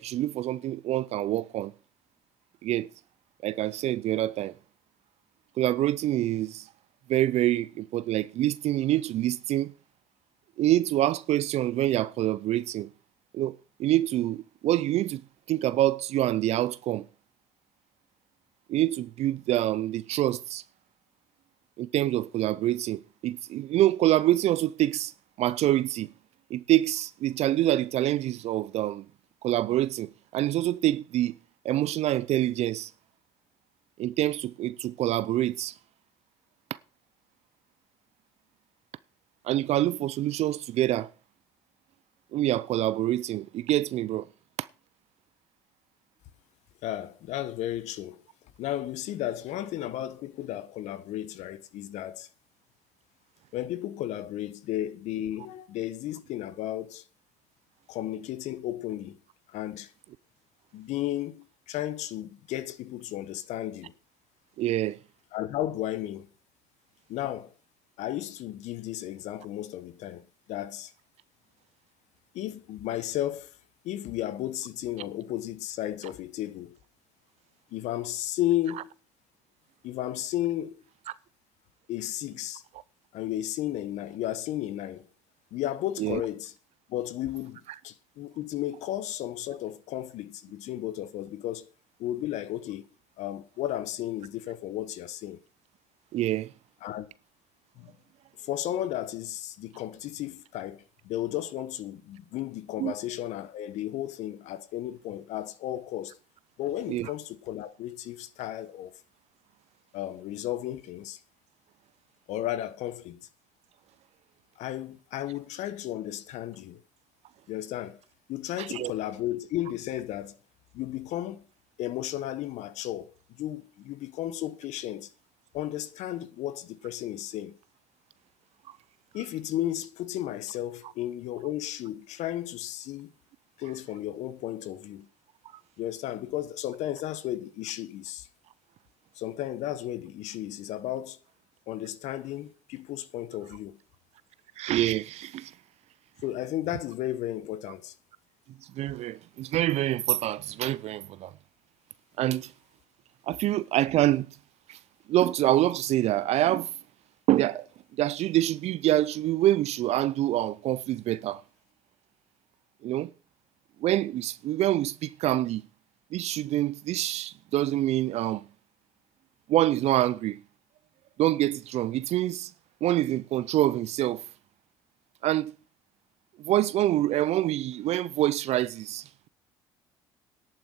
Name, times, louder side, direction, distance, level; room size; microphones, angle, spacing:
voice 1, 0.0-1.7 2.6-2.9 3.4-4.5 5.6-6.7 7.1-9.7 10.6-12.9 13.3-15.2 15.5-17.1 18.7-20.6 21.8-25.1 25.4-26.1 26.5-29.1 29.4-31.4 31.6-32.9 34.0-35.7 39.4-41.1 42.3-44.3 44.6-44.7 64.6-65.0 86.0-86.2 96.1-96.5 102.8-102.9 106.9-107.1 118.6-118.9 144.6-145.5 148.7-151.3 152.2-152.5 153.3-154.4 154.7-154.8 155.1-156.7 157.3-157.7 158.0-161.4 162.8-163.1 163.8-165.6 166.1-168.5 169.5-170.4 171.2-172.5 172.8-174.2 175.2-175.6 176.4-179.3, right 14 dB, 60° right, 0.5 m, -26 dB
voice 2, 46.8-48.2 48.6-52.3 53.5-57.0 57.9-59.2 59.5-59.9 60.7-63.9 65.3-66.3 67.1-67.5 68.0-70.9 72.3-73.5 73.8-76.8 77.7-78.9 79.8-80.8 81.9-82.6 83.1-85.1 85.5-86.5 86.9-91.7 92.0-92.8 93.2-95.4 96.8-97.1 97.8-97.9 98.4-106.2 106.6-109.0 109.9-111.2 112.3-113.2 114.6-116.8 117.5-118.0 118.3-120.4 120.7-121.5 121.8-123.1 123.4-125.1 125.5-127.6 129.1-133.1 133.6-135.1 135.8-138.3 139.1-141.2 141.7-143.8 146.2-148.0, left 13 dB, 70° left, 1.2 m, -34 dB
10.5 x 8.9 x 6.5 m
hypercardioid pair, 65°, 13 cm